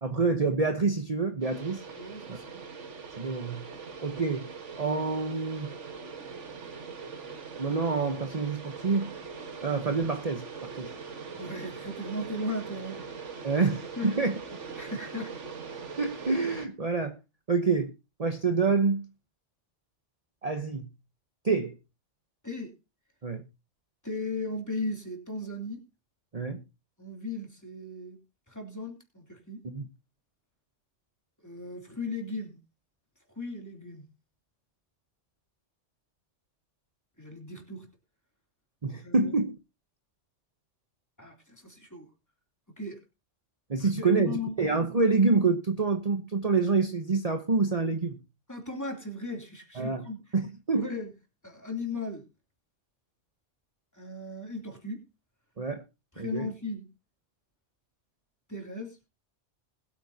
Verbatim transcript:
Après, tu as Béatrice si tu veux. Béatrice. Ok. En... Maintenant, en personnalité sportive, euh, Fabienne Barthez. Barthez. Ouais, faut te remonter loin, toi. Voilà. Ok. Moi, je te donne... Asie. T. T. Ouais. T en pays, c'est Tanzanie. Ouais. En ville, c'est Trabzon, en Turquie. Mmh. Euh, fruits et légumes. Fruits et légumes. J'allais dire tourte. Euh, Ah putain, ça c'est chaud. Ok. Mais si tu connais, tu connais, il y Actuellement. a un fruit et légume que tout le temps, tout, tout le temps les gens ils se disent c'est un fruit ou c'est un légume. Ah, tomate, c'est vrai, je, suis je suis Voilà. con. Ouais. Euh, Animal, euh, une tortue. Ouais. Prénom Ok. fille, Thérèse.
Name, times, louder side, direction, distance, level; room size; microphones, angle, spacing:
voice 1, 0.0-1.8 2.3-2.4 3.2-3.7 4.0-4.5 4.8-5.7 7.6-9.1 9.6-10.9 13.4-14.4 16.0-17.1 17.5-17.9 18.2-19.0 20.4-20.8 21.4-21.7 23.2-23.4 26.3-26.6 29.6-29.8 38.8-39.5 43.7-48.1 49.8-50.0 50.3-50.9 55.6-55.8 56.2-56.5, right 4 dB, 35° right, 1.0 m, -27 dB
sound 1, 1.4-16.7, right 5 dB, 75° right, 1.7 m, -42 dB
voice 2, 2.0-2.6 11.3-13.1 14.0-14.2 14.7-15.3 22.4-22.7 24.0-25.8 27.0-28.2 28.5-29.6 31.4-32.6 33.4-34.1 37.2-37.9 39.0-39.3 41.2-42.1 42.8-43.0 43.8-44.5 48.5-50.2 50.7-51.1 51.4-52.2 53.9-55.0 56.1-56.9 58.5-59.0, left 2 dB, 15° left, 2.9 m, -36 dB
21.0 x 8.9 x 2.8 m
omnidirectional pair, 1.3 m